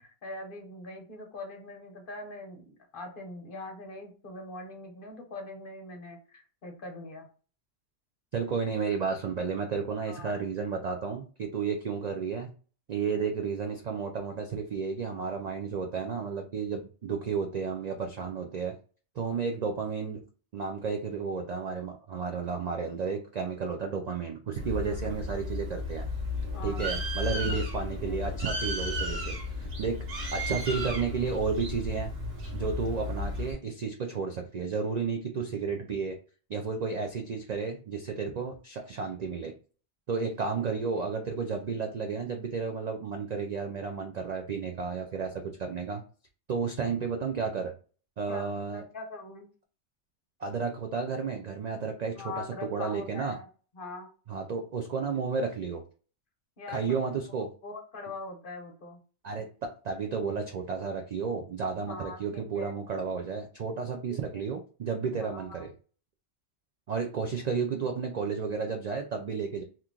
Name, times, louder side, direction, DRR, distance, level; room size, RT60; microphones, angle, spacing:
voice 1, 0.0-7.3 10.1-10.3 13.1-13.3 26.5-26.9 27.3-27.6 28.1-28.2 48.3-49.5 52.1-53.5 53.7-54.1 56.6-57.1 57.6-59.0 61.9-62.8 64.1-64.4 65.2-65.6, left 2 dB, 50° left, 3 dB, 0.9 m, -42 dB
voice 2, 8.3-12.5 12.9-18.7 19.2-20.2 20.5-26.1 26.6-30.0 30.3-32.1 32.5-36.1 36.5-39.5 40.1-46.0 46.5-47.7 48.2-48.8 50.4-52.4 52.7-53.3 54.3-55.8 56.7-57.5 59.2-59.5 59.8-65.7 66.9-69.6, right 5 dB, 75° right, 3 dB, 0.3 m, -32 dB
Bird, 24.6-33.5, left 1 dB, 50° right, 1.1 m, -34 dB
2.9 x 2.4 x 3.6 m, 0.38 s
omnidirectional pair, 1.3 m